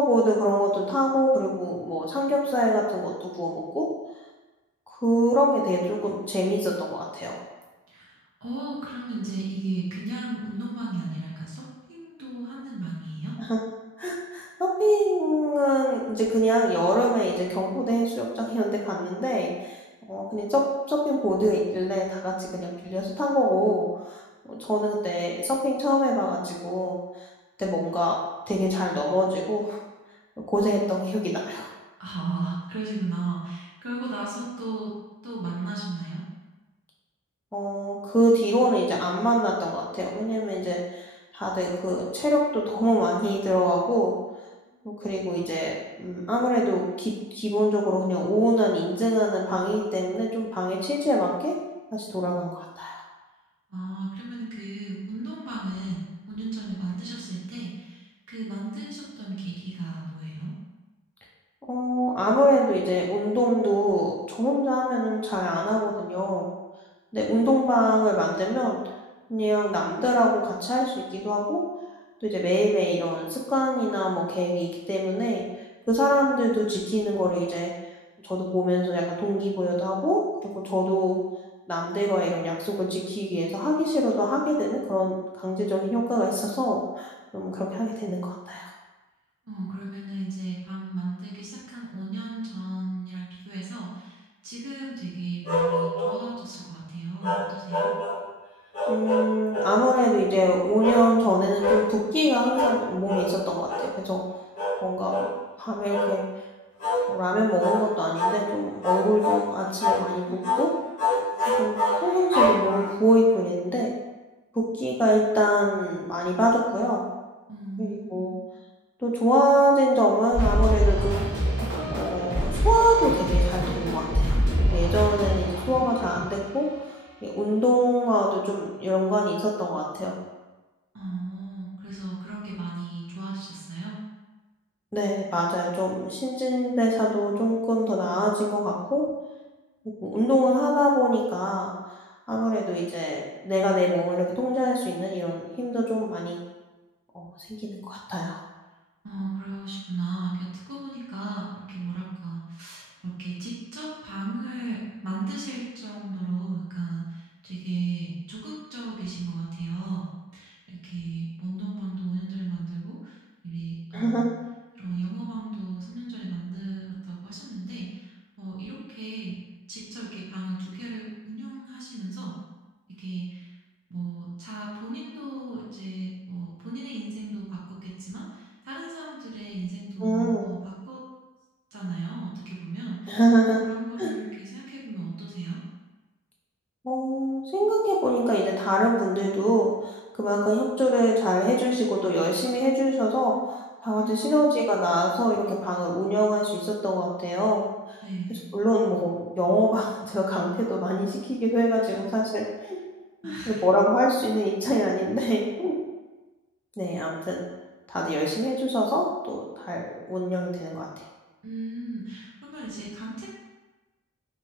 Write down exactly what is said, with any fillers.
보드 그런 것도 타고 그리고 뭐 삼겹살 같은 것도 구워 먹고 그런 게 되게 쪼끔 재미있었던 것 같아요. 어 그러면 인제 이게 그냥 운동방이 아니라 약간 서핑도 하는 방이에요? 서핑은 인제 그냥 여름에 이제 경포대 해수욕장 이런 데 갔는데 어 그냥 서 서핑보드 있길래 다 같이 그냥 빌려서 탄 거고 어 저는 그때 서핑 처음 해 봐 가지고 그때 뭔가 되게 잘 넘어지고 고생했던 기억이 나요. 아 그러시구나. 그러고 나서 또, 또 만나셨나요? 어 그 뒤로는 이제 안 만났던 것 같아요. 왜냐면 이제 다들 그 체력도 너무 많이 들어가고 어 그리고 이제 음 아무래도 기 기본적으로 그냥 오운환 인증하는 방이기 때문에 좀 방의 취지에 맞게 다시 돌아간 것 같아요. 아 그러면은 그 운동방은 오 년 전에 만드셨을 때 그 만드셨던 계기가 뭐예요? 어 아무래도 이제 운동도 저 혼자 하면은 잘 안 하거든요. 근데 운동방을 만들면 그냥 남들하고 같이 할 수 있기도 하고 또 이제 매일매일 이런 습관이나 뭐 계획이 있기 때문에 그 사람들도 지키는 거를 이제 저도 보면서 약간 동기부여도 하고 그리고 저도 남들과의 이런 약속을 지키기 위해서 하기 싫어도 하게 되는 그런 강제적인 효과가 있어서 좀 그렇게 하게 되는 것 같아요. 어 그러면은 인제 방 만들기 시작한 오 년 전이랑 비교해서 지금 되게 많이 좋아졌을 것 같아요. 어떠세요? 음 아무래도 이제 오 년 전에는 좀 붓기가 항상 온몸에 있었던 것 같아요. 그래서 뭔가 뭐 밤에 이렇게 뭐 라면 먹은 것도 아닌데 좀 얼굴도 아침에 많이 붓고 좀 평상시에도 몸이 부어 있고 이랬는데 붓기가 일단 많이 빠졌고요. 그리고 음. 또 좋아진 점은 아무래도 좀 어 소화도 되게 잘 되는 것 같아요. 예전에는 이제 소화가 잘 안 됐고 이 운동과도 좀 연관이 있었던 것 같아요. 어 그래서 그런 게 많이 좋아지셨어요? 네 맞아요. 좀 신진대사도 쪼끔 더 나아진 것 같고 그리고 운동을 하다 보니까 아무래도 이제 내가 내 몸을 이렇게 통제할 수 있는 이런 힘도 좀 많이 어 생기는 것 같아요. 어 그러시구나. 그냥 듣고 보니까 이렇게 뭐랄까 이렇게 직접 방을 만드실 정도로 약간 되게 적극적이신 것 같아요. 이렇게 운동방도 오 년 전에 만들고 이리 어 이런 영어방도 삼 년 전에 만들었다고 하셨는데 어 이렇게 직접 이렇게 방을 두 개를 운영하시면서 이게 뭐 자 본인도 이제 뭐 본인의 인생도 바꿨겠지만 다른 사람들의 인생도 음. 어 바꿨잖아요 어떻게 보면. 어 그런 거를 이렇게 생각해 보면 어떠세요? 어 생각해 보니까 이제 다른 분들도 그만큼 협조를 잘 해 주시고 또 열심히 해 주셔서 다 같이 시너지가 나서 이렇게 방을 운영할 수 있었던 것 같아요. 그래서 네. 물론 뭐 영어방은 제가 강퇴도 많이 시키기도 해 가지고 사실 그 뭐라고 할 수 있는 입장이 아닌데 네 아무튼 다들 열심히 해 주셔서 또 잘 운영이 되는 것 같아요. 음 그러면 이제 강퇴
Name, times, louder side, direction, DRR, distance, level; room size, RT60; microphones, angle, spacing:
voice 1, 0.0-3.9 4.9-7.4 13.4-13.6 14.0-19.8 20.1-24.2 24.5-27.0 27.6-28.2 28.5-29.8 30.5-31.7 37.5-44.1 44.8-51.6 51.9-53.0 61.7-66.5 67.1-68.8 69.3-71.6 72.2-75.4 75.9-77.7 78.2-81.2 81.7-88.7 98.9-104.2 104.8-105.3 105.6-106.2 107.1-110.7 111.6-113.9 114.5-117.0 117.8-118.3 119.0-121.2 121.9-126.7 127.2-130.2 134.9-139.1 140.0-141.7 142.3-146.4 147.1-148.4 163.9-164.3 180.0-180.5 183.1-183.6 184.0-184.1 186.8-198.0 198.5-202.8 203.2-205.7 206.8-207.4 207.9-210.9, equal, 5° left, -4 dB, 0.3 m, -24 dB
voice 2, 7.9-13.4 32.0-34.9 35.2-36.2 44.6-45.1 52.1-52.4 53.7-56.0 56.3-60.5 67.3-67.8 89.5-97.9 110.2-110.9 117.5-118.4 130.9-134.0 139.7-140.2 149.0-160.0 160.3-164.3 164.8-169.3 169.7-172.3 172.9-173.5 173.9-181.0 181.7-185.6 193.9-194.6 198.0-198.5 201.7-202.0 203.2-203.7 211.4-213.3, right 3 dB, 85° right, -5 dB, 0.6 m, -35 dB
sound 1, 95.5-96.2 97.2-98.2 98.7-99.8 100.8-101.1 101.6-101.9 102.5-102.8 103.1-103.3 103.7-103.9 104.6-104.8 105.1-105.3 105.9-106.2 106.8-107.1 107.6-107.8 108.2-108.4 108.8-109.5 109.8-110.1 110.4-110.7 111.0-113.1, left 1 dB, 35° left, 0.7 m, -25 dB
sound 2, 120.3-126.4, equal, 50° right, 0.9 m, -24 dB
2.7 x 2.7 x 2.9 m, 1.1 s
head